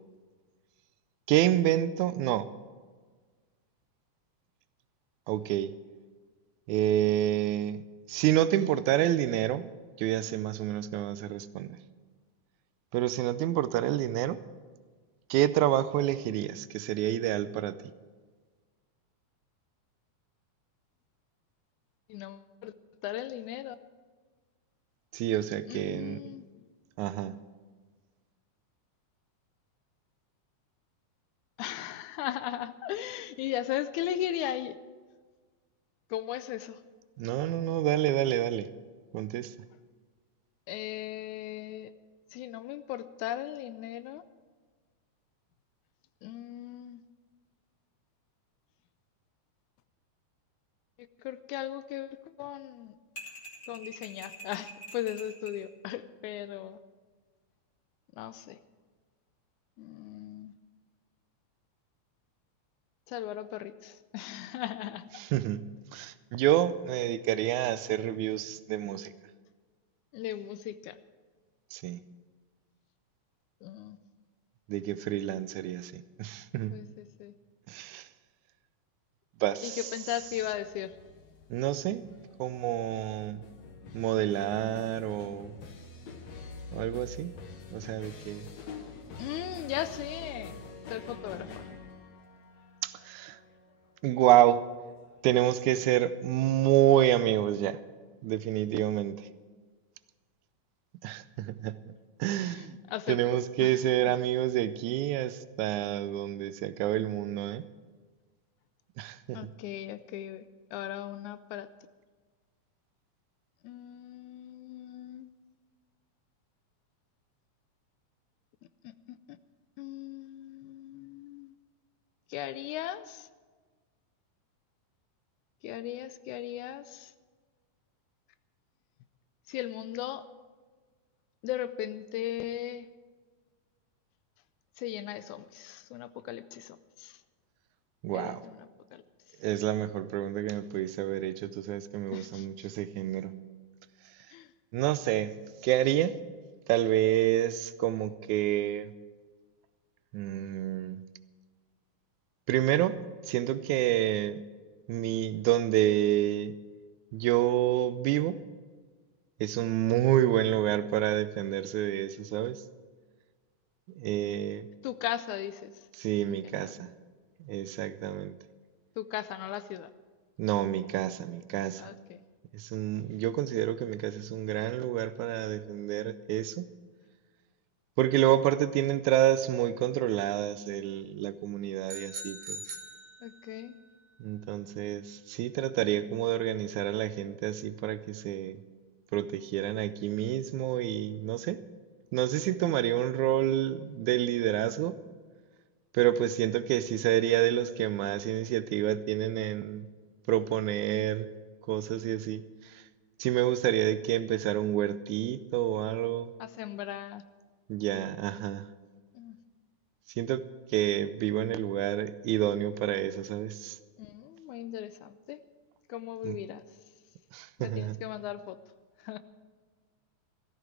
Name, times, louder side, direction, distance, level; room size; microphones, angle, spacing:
voice 1, 1.3-2.5 5.3-5.8 6.7-7.8 8.1-9.7 10.0-11.8 12.9-14.4 15.3-17.8 25.1-26.2 27.0-27.4 37.2-38.7 39.1-39.5 65.2-65.6 65.9-69.1 71.7-72.0 74.7-76.8 77.7-78.1 79.4-79.8 81.5-82.0 82.4-83.4 83.9-85.6 86.7-87.3 87.7-88.5 92.8-93.4 94.0-94.7 95.2-97.8 98.2-99.3 101.0-101.8 102.2-102.7 103.1-107.6 109.0-109.5 138.0-138.4 139.4-143.4 144.7-145.4 145.6-146.2 146.7-148.9 150.1-151.0 152.5-154.4 154.9-156.5 157.1-158.4 159.4-162.6 163.9-164.7 166.0-166.9 167.4-168.4 170.4-171.9 172.5-176.7 178.0-182.8 184.2-188.6 189.1-191.6 192.1-195.0 195.9-199.9 200.3-201.3 201.7-202.8 203.2-206.3 207.7-208.7 210.2-213.8 216.2-216.4 217.3-218.0, right 13 dB, 80° right, 2.0 m, -28 dB
voice 2, 22.1-22.7 23.0-23.8 25.7-26.5 31.6-34.8 36.1-36.8 40.7-41.9 42.3-44.2 46.2-47.0 51.0-53.0 53.7-56.8 58.2-58.6 59.8-60.5 63.1-65.1 67.9-68.0 70.1-71.0 73.6-74.0 76.7-77.3 79.6-81.0 89.2-90.6 90.9-91.7 102.4-104.1 109.3-110.5 110.7-111.7 113.6-115.3 118.8-119.4 119.8-121.5 122.3-123.3 125.6-127.1 129.5-130.3 131.4-132.9 134.8-137.2 138.1-139.0 142.1-142.5 144.3-144.5 164.8-165.9 166.3-166.7 169.0-169.9 171.8-172.2 183.2-183.8 206.4-207.2 209.1-209.4 214.0-215.4 215.9-216.6 217.6-218.6 219.0-219.2, left 12 dB, 85° left, 2.0 m, -37 dB
sound 1, 53.2-55.6, equal, 35° left, 3.2 m, -45 dB
sound 2, 80.2-95.3, left 3 dB, 65° left, 2.5 m, -47 dB
sound 3, 181.9-183.7, right 2 dB, 65° right, 1.1 m, -42 dB
17.5 x 14.0 x 4.7 m
omnidirectional pair, 3.5 m